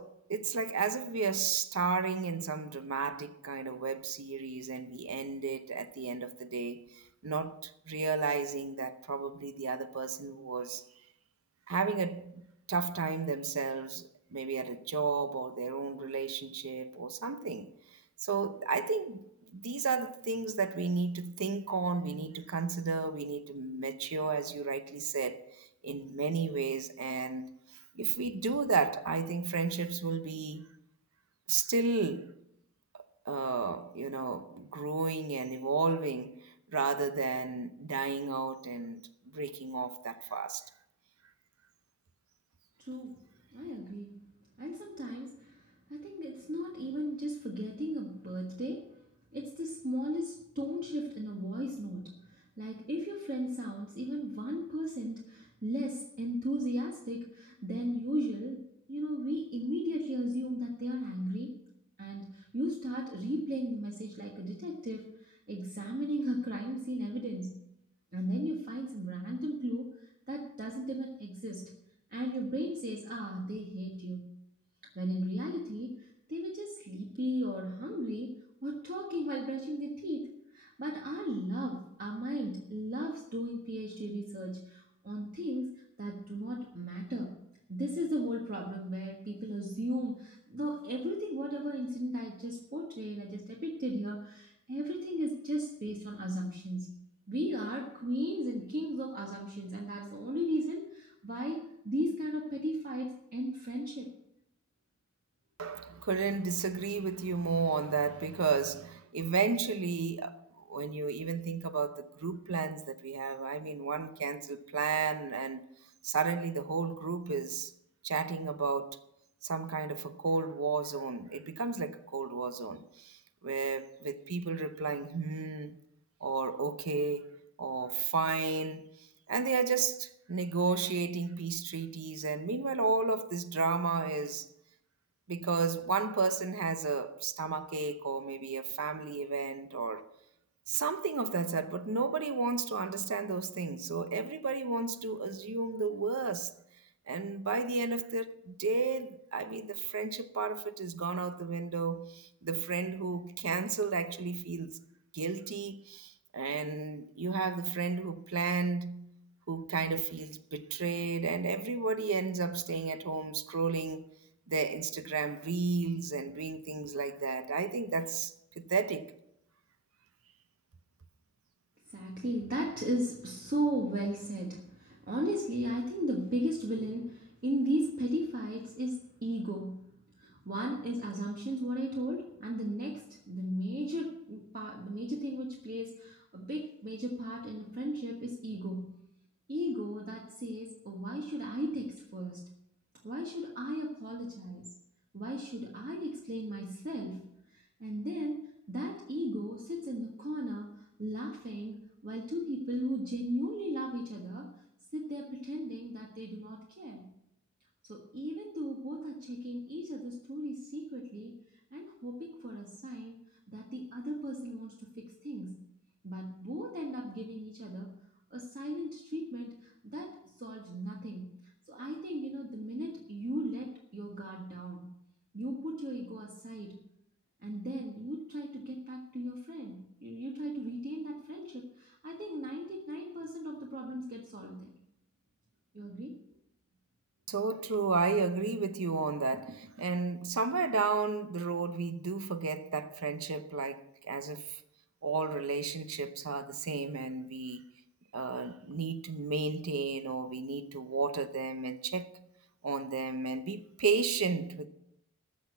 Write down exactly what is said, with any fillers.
It's like as if we are starring in some dramatic kind of web series and we end it at the end of the day, not realizing that probably the other person was having a tough time themselves, maybe at a job or their own relationship or something. So I think these are the things that we need to think on, we need to consider, we need to mature, as you rightly said, in many ways. And if we do that, I think friendships will be still uh, you know, growing and evolving rather than dying out and breaking off that fast. True, I agree. And sometimes I think it's not even just forgetting a birthday, it's the smallest tone shift in a voice note. Like if your friend sounds even one percent less enthusiastic than usual, you know, we immediately assume that they are angry, and you start replaying the message like a detective examining a crime scene evidence, and then you find some random clue that doesn't even exist, and your brain says, ah, they hate you, when in reality they were just sleepy or hungry or talking while brushing their teeth. But our love, our mind loves doing PhD research on things that do not matter. This is the whole problem where people assume though everything, whatever incident I just portrayed, I just depicted here, everything is just based on assumptions. We are queens and kings of assumptions, and that's the only reason why these kind of petty fights end friendship. Couldn't disagree with you more on that because eventually, uh, when you even think about the group plans that we have, I mean, one cancelled plan and suddenly the whole group is chatting about some kind of a cold war zone. It becomes like a cold war zone where with people replying hmm or okay or fine, and they are just negotiating peace treaties, and meanwhile all of this drama is because one person has a stomach ache or maybe a family event or something of that sort, but nobody wants to understand those things. So everybody wants to assume the worst. And by the end of the day, I mean, the friendship part of it is gone out the window. The friend who canceled actually feels guilty. And you have the friend who planned who kind of feels betrayed. And everybody ends up staying at home, scrolling their Instagram reels and doing things like that. I think that's pathetic. Exactly, that is so well said. Honestly, I think the biggest villain in these petty fights is ego. One is assumptions, what I told, and the next, the major part, the major thing which plays a big major part in friendship is ego. Ego that says, why should I text first? Why should I apologize? Why should I explain myself? And then that ego sits in the corner laughing while two people who genuinely love each other sit there pretending that they do not care. So even though both are checking each other's stories secretly and hoping for a sign that the other person wants to fix things, but both end up giving each other a silent treatment that solves nothing. So I think, you know, the minute you let your guard down, you put your ego aside, and then you try to get back to your friend, you, you try to retain that friendship, I think ninety-nine percent of the problems get solved there. You agree? So true. I agree with you on that. And somewhere down the road, we do forget that friendship, like as if all relationships are the same and we uh, need to maintain or we need to water them and check on them and be patient with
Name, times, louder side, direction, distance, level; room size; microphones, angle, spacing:
voice 1, 0.0-10.8 11.7-12.4 12.7-14.0 14.3-17.7 18.2-27.5 27.9-30.7 31.5-32.3 32.9-40.6 105.6-115.6 116.0-117.7 118.0-119.0 119.4-125.8 126.2-128.9 129.3-134.5 135.3-140.1 140.7-146.5 147.1-154.8 155.1-159.1 159.5-164.1 164.5-169.1 237.3-244.6 245.0-247.7 248.1-252.2 252.6-254.7, right 4 dB, 90° right, 0.8 m, -33 dB
voice 2, 42.8-43.2 43.5-44.2 44.6-49.0 49.3-58.6 58.9-61.5 62.0-67.6 68.1-71.7 72.1-74.2 74.9-78.3 78.6-80.3 80.5-87.4 87.7-96.9 97.3-104.1 171.9-179.9 180.2-189.0 189.5-192.4 193.0-194.6 195.1-197.2 197.5-200.7 201.0-204.5 204.9-207.1 207.8-211.3 211.7-213.2 213.5-215.6 216.0-217.9 218.3-221.3 221.7-224.9 225.3-226.8 227.4-234.7 235.7-236.1, equal, 45° right, 1.5 m, -36 dB
14.0 x 6.5 x 8.1 m
head